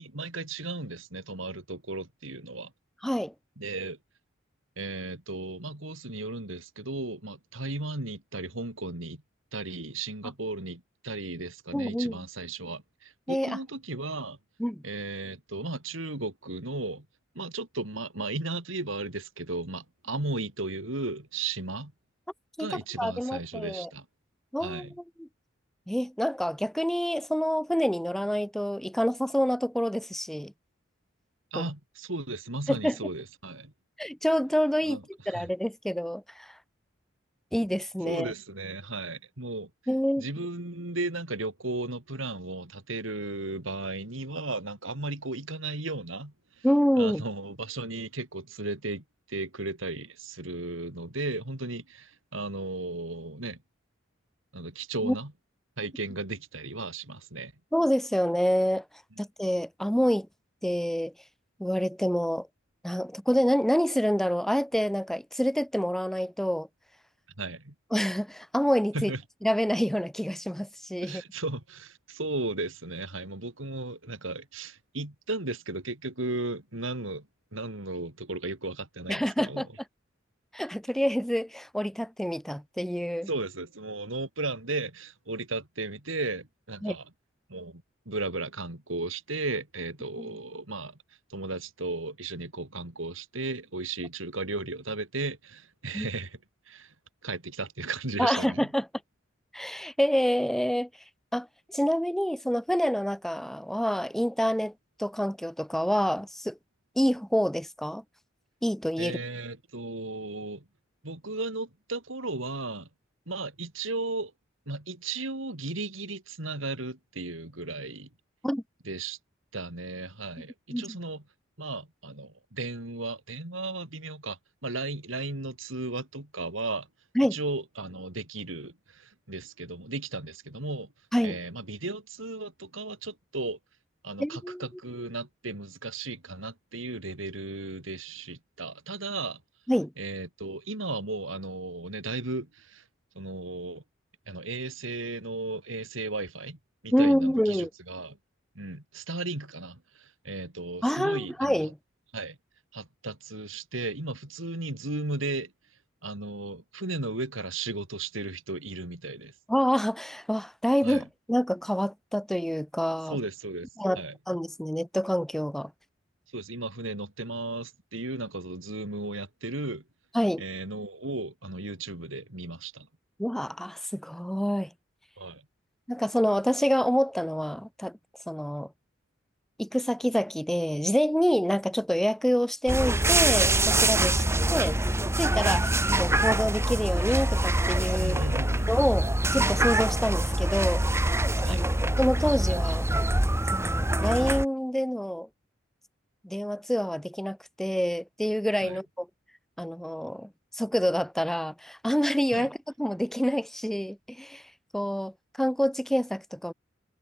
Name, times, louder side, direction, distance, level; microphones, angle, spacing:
voice 1, 0.0-2.7 3.6-4.0 4.8-9.2 9.5-14.4 14.8-17.1 17.4-21.9 22.6-24.1 24.6-24.9 31.5-33.7 34.9-35.0 35.3-35.5 38.0-39.7 40.2-46.7 47.0-53.6 54.5-55.3 55.8-57.5 67.4-67.7 68.9-69.2 71.0-77.3 77.5-79.7 83.3-87.0 87.5-91.0 91.3-96.4 96.7-96.9 97.2-98.7 109.0-110.6 111.0-112.9 113.3-114.3 114.7-118.1 118.8-119.2 119.5-121.2 121.6-126.9 127.3-130.9 131.2-133.6 134.0-139.4 140.0-142.8 143.2-143.8 144.3-146.6 146.8-148.2 148.6-151.6 152.1-152.4 152.7-155.5 156.0-159.3 160.8-161.0 163.1-163.7 164.0-164.2 166.3-169.8 170.4-172.9 175.2-175.5 184.1-184.3 185.4-185.6 188.0-188.7 191.4-191.7 198.6-198.8 202.3-202.5, right 2 dB, 90° right, 3.8 m, -35 dB
voice 2, 3.0-3.3 11.7-12.2 13.3-13.6 14.6-14.8 22.6-22.7 23.0-23.9 24.5-24.9 25.9-30.5 31.6-31.7 32.7-33.0 34.0-35.0 35.3-36.5 37.5-38.3 39.9-40.3 46.6-47.2 55.0-55.1 57.7-58.8 59.2-60.3 60.6-61.1 61.6-62.5 62.8-66.7 67.9-69.1 69.4-71.2 79.1-79.7 80.5-83.3 86.8-87.0 90.2-90.3 95.9-96.1 98.2-98.9 99.5-100.9 101.3-104.7 105.0-106.5 107.0-108.0 108.6-109.2 118.4-118.6 120.7-121.0 127.2-127.4 131.1-131.4 134.2-134.7 139.7-139.9 146.9-147.7 150.8-151.7 159.5-163.2 163.8-164.0 164.3-165.7 170.1-170.4 173.2-174.7 175.9-178.0 178.3-178.7 179.6-184.2 184.5-184.8 185.2-185.6 186.0-188.2 188.7-190.8 191.5-191.6 192.0-192.9 193.5-195.3 196.2-199.1 199.6-204.4 204.7-206.5, equal, ahead, 0.6 m, -27 dB
sound 1, 182.7-194.4, right 1 dB, 15° right, 2.4 m, -25 dB
head